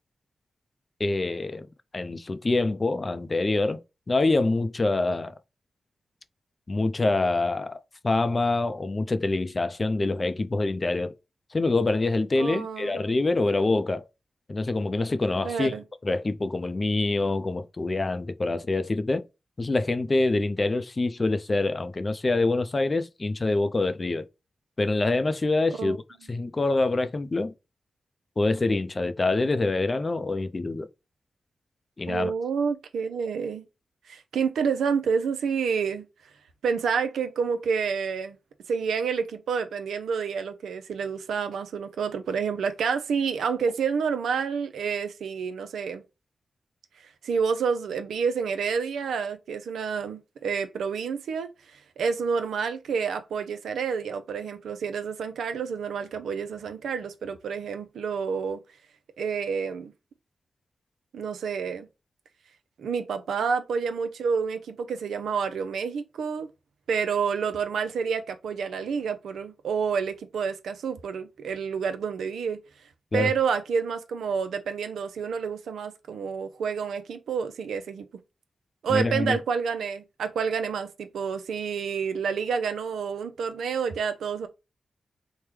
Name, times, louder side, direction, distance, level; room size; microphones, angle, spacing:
voice 1, 1.0-1.7 1.9-3.8 4.1-5.3 6.7-11.1 11.5-14.0 14.5-15.7 16.0-19.2 19.6-24.2 24.8-26.0 26.3-27.5 28.4-30.9 32.0-32.3 73.1-73.3 78.9-79.4, left 2 dB, 40° left, 0.5 m, -25 dB
voice 2, 12.4-13.0 15.4-15.8 25.8-26.0 32.1-33.6 34.1-36.0 36.6-38.4 38.7-46.0 47.2-58.6 59.2-59.9 61.1-61.9 62.8-66.5 66.9-72.6 73.1-78.1 78.8-84.5, right 6 dB, 90° right, 0.4 m, -29 dB
3.2 x 2.1 x 3.2 m
supercardioid pair, 45°, 0 cm